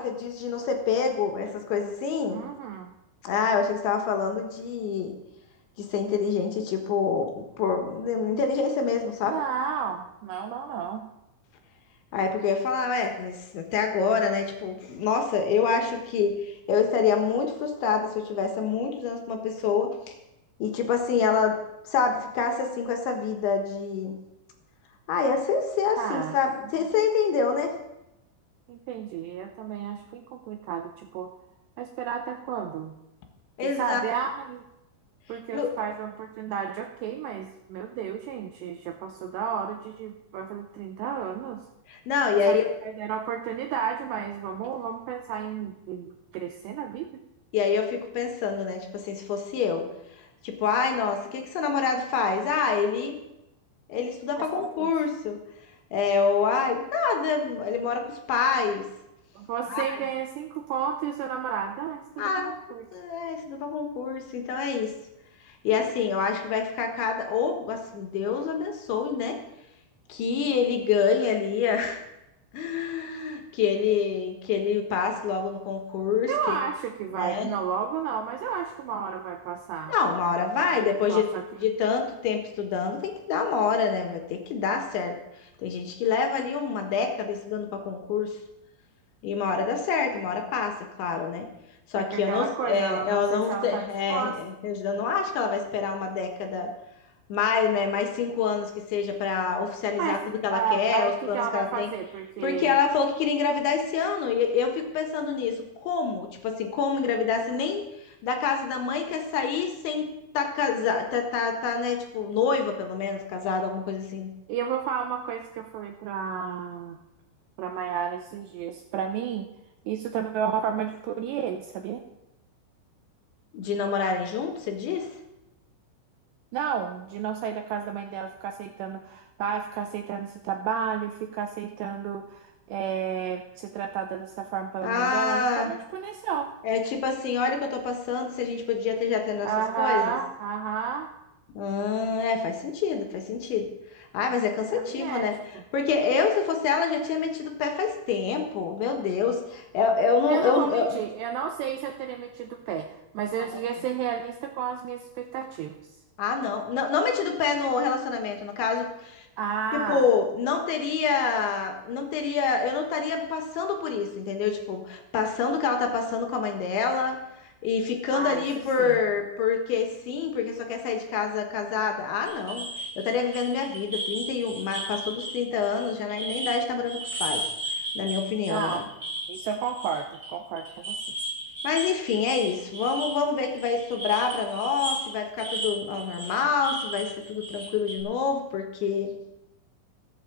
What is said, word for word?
Você diz de não ser pego, essas coisas assim? Uhum. Ah, eu achei que você tava falando de, de ser inteligente, tipo, por inteligência mesmo, sabe? Não, não, não, não. Ah, é porque eu ia falar, ué, mas até agora, né, tipo, nossa, eu acho que eu estaria muito frustrada se eu tivesse há muitos anos com uma pessoa e, tipo assim, ela, sabe, ficasse assim com essa vida de... Ah, ia ser, ser assim, ah. sabe? Você, você entendeu, né? Entendi, eu também acho bem complicado, tipo, vai esperar até quando? Exato. Sabe? Ah, porque os pais dão oportunidade, ok, mas, meu Deus, gente, já passou da hora de, de vai fazer trinta anos. Não, e aí... Perderam a oportunidade, mas vamos, vamos pensar em, em crescer na vida? E aí eu fico pensando, né, tipo assim, se fosse eu, tipo, ai, nossa, o que que seu namorado faz? Ah, ele, ele estuda pra concurso. É, ou, ai, nada, ele mora com os pais. Você ah, ganha cinco pontos e o seu namorado, ah, estuda ah, pra concurso. É, estuda pra concurso, então é isso. E assim, eu acho que vai ficar cada, ou assim, Deus abençoe, né, que ele ganhe ali, a... que, ele, que ele passe logo no concurso. Eu que... acho que vai, é. não logo não, mas eu acho que uma hora vai passar. Não, uma hora vai, depois de, de tanto tempo estudando, tem que dar uma hora, né, vai ter que dar certo. Tem gente que leva ali uma década estudando para concurso e uma hora dá certo, uma hora passa, claro, né? Só que eu não, coisa, é, eu, não é, eu não acho que ela vai esperar uma década mais, né? Mais cinco anos que seja para oficializar mas, tudo que ela é, quer, os planos que ela, que ela tem. Porque... porque ela falou que queria engravidar esse ano e eu fico pensando nisso. Como? Tipo assim, como engravidar se nem da casa da mãe quer sair sem tá casada, tá, tá, tá, né, tipo, noiva pelo menos, casada, alguma coisa assim. E eu vou falar uma coisa que eu falei pra, pra Mayara esses dias. Pra mim, isso também é uma forma de punir eles, sabia? De namorarem juntos, você disse? Não, de não sair da casa da mãe dela, ficar aceitando, ah, ficar aceitando esse trabalho, ficar aceitando é, ser tratada dessa forma pela mãe dela, é uma forma de punição. É tipo assim, olha o que eu tô passando, se a gente podia ter já tendo essas aham, coisas. Aham. Ah, é, faz sentido, faz sentido. Ah, mas é cansativo, é. né? Porque eu, se fosse ela, já tinha metido o pé faz tempo. Meu Deus. Eu, eu, não, eu, não eu, eu, eu não sei se eu teria metido o pé, mas eu ia ser realista com as minhas expectativas. Ah, não. Não, não metido o pé no relacionamento, no caso. Ah. Tipo, não teria. Não teria. Eu não estaria passando por isso, entendeu? Tipo, passando o que ela tá passando com a mãe dela. E ficando ah, ali por sim. porque sim, porque só quer sair de casa casada. Ah, não. Eu estaria vivendo minha vida. trinta e um, mas passou dos trinta anos, já nem idade de estar morando com os pais. Na minha opinião. Ah, isso eu concordo, concordo com você. Mas enfim, é isso. Vamos, vamos ver que vai sobrar pra nós, se vai ficar tudo ao normal, se vai ser tudo tranquilo de novo, porque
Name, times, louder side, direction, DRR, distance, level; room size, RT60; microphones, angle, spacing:
voice 1, 0.0-2.4 3.2-5.1 5.8-9.4 12.1-20.1 20.6-21.6 21.9-24.2 25.1-27.7 33.6-34.0 35.5-35.7 41.9-42.7 47.5-49.9 50.4-53.2 53.9-55.4 55.9-58.9 59.7-60.0 62.2-62.5 62.9-64.9 65.7-69.4 70.1-72.0 72.5-76.6 77.1-77.5 79.9-81.3 81.6-85.2 85.6-88.3 89.2-90.7 91.0-91.5 91.9-96.7 97.3-101.9 102.4-107.8 108.2-110.1 110.4-114.3 123.5-125.1 134.8-135.7 136.6-139.5 139.8-140.2 141.6-143.7 143.9-145.3 145.7-150.9 153.4-153.6 156.2-159.3 159.7-167.2 167.6-172.6 173.0-177.4 178.0-178.8 181.6-189.2, left 6 dB, 70° left, 5 dB, 3.6 m, -26 dB
voice 2, 2.3-2.9 9.3-11.1 26.0-26.4 28.7-31.4 31.8-33.0 33.6-34.7 35.3-41.6 42.3-47.2 54.4-54.9 59.4-62.9 76.3-79.9 80.6-81.5 92.0-94.4 100.0-102.8 114.5-117.0 117.6-119.5 119.9-122.0 126.5-136.5 139.4-141.1 144.7-145.6 150.3-155.9 159.4-160.1 168.1-168.4 168.8-169.0 178.5-178.9 179.3-181.0, right 8 dB, 90° right, 5 dB, 2.5 m, -32 dB
Suzu - Japanese Bell, 172.2-176.6 176.8-180.3 180.6-188.0, right 1 dB, 15° right, 6.9 m, -34 dB
14.5 x 8.6 x 7.5 m, 0.89 s
omnidirectional pair, 5.9 m